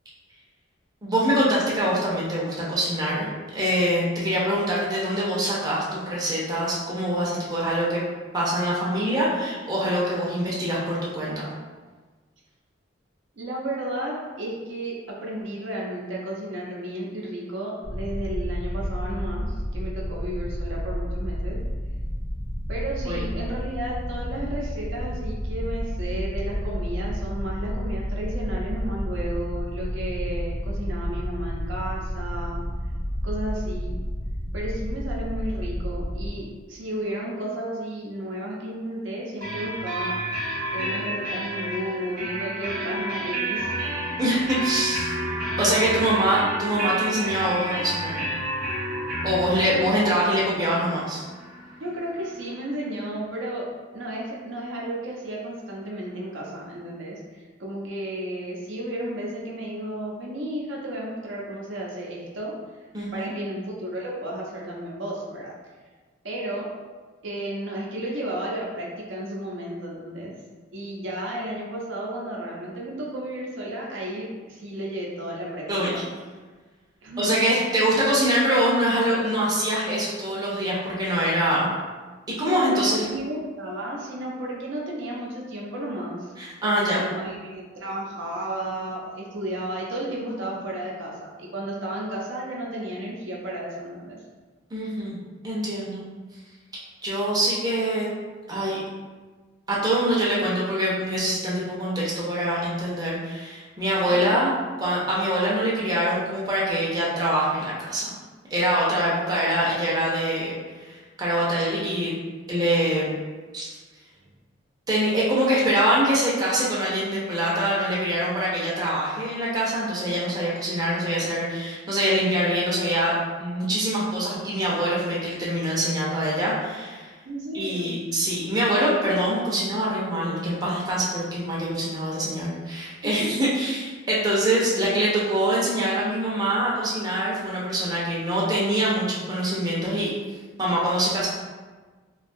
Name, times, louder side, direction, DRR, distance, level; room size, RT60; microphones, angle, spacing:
voice 1, 1.0-8.0 8.3-11.5 23.1-23.2 44.2-45.1 45.6-48.2 49.2-51.2 62.9-63.3 75.7-76.0 77.2-81.7 82.4-83.0 86.4-87.0 94.7-95.2 95.4-96.0 97.0-98.1 98.5-98.8 99.7-104.5 104.8-108.1 108.5-110.6 110.8-112.1 112.5-113.2 113.5-113.7 114.9-123.1 123.4-127.1 127.5-140.1 140.6-141.3, right 1 dB, 20° right, -6 dB, 0.5 m, -24 dB
voice 2, 13.4-21.6 22.7-32.6 33.2-34.0 34.5-40.2 40.7-43.7 45.8-46.1 49.6-49.9 51.8-53.7 53.9-62.5 63.1-65.5 66.2-66.7 67.2-70.3 70.7-76.0 77.0-77.3 77.8-77.9 82.4-86.3 86.6-94.2 104.1-104.4 127.3-127.9 133.0-133.4 134.5-134.6, right 1 dB, 80° right, -3 dB, 0.6 m, -33 dB
sound 1, 17.8-36.3, equal, 40° left, 0.5 m, -30 dB
sound 2, 39.4-53.0, right 1 dB, 50° right, 0.8 m, -31 dB
2.6 x 2.2 x 2.5 m, 1.4 s
head